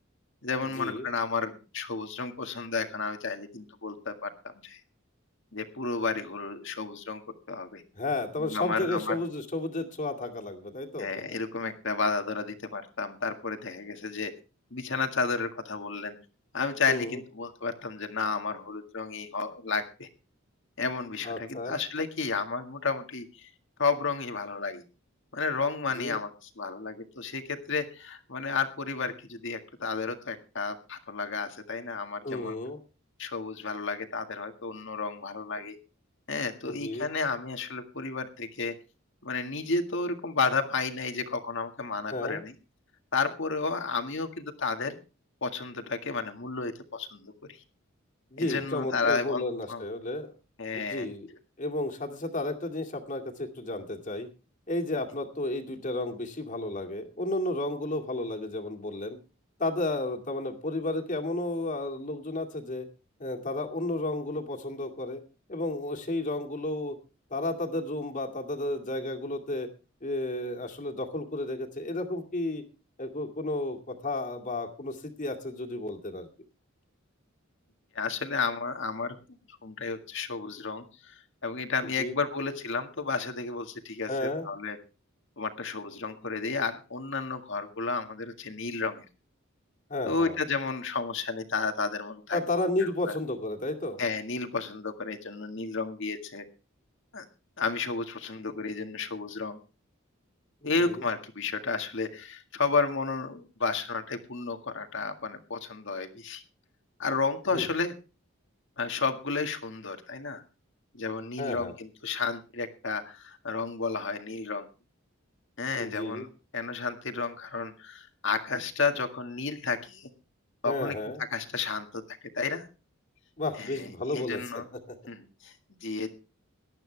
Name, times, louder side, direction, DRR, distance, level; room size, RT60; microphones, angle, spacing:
voice 1, 0.4-4.8 5.5-7.2 7.5-7.8 8.4-9.2 11.0-14.3 14.7-16.2 16.5-20.1 20.8-23.5 23.8-24.8 25.3-26.3 26.6-32.6 33.2-35.8 36.3-38.7 39.2-42.5 43.1-45.0 45.4-47.6 48.4-49.4 49.7-49.8 50.6-51.1 77.9-79.2 79.6-84.8 85.4-89.1 90.1-92.4 94.0-96.5 97.1-97.3 97.6-99.6 100.6-106.4 107.0-107.9 108.8-110.4 110.9-114.7 115.6-116.3 116.5-120.1 120.6-121.0 121.3-122.6 123.6-124.6 125.1-125.5 125.8-126.1, left 4 dB, 65° left, 6 dB, 1.9 m, -32 dB
voice 2, 8.0-11.1 16.9-17.2 21.2-21.8 26.0-26.2 32.2-32.8 36.7-37.1 42.1-42.4 48.3-50.3 50.7-51.3 51.6-54.3 54.7-59.2 59.6-62.9 63.2-65.2 65.5-67.0 67.3-69.7 70.0-72.6 73.0-76.3 81.8-82.1 84.1-84.5 89.9-90.4 92.3-94.0 100.6-101.0 107.5-107.7 111.4-111.7 115.8-116.3 120.6-121.2 123.4-125.0, left 2 dB, 40° left, 2 dB, 2.4 m, -32 dB
18.5 x 12.0 x 3.4 m, 0.32 s
head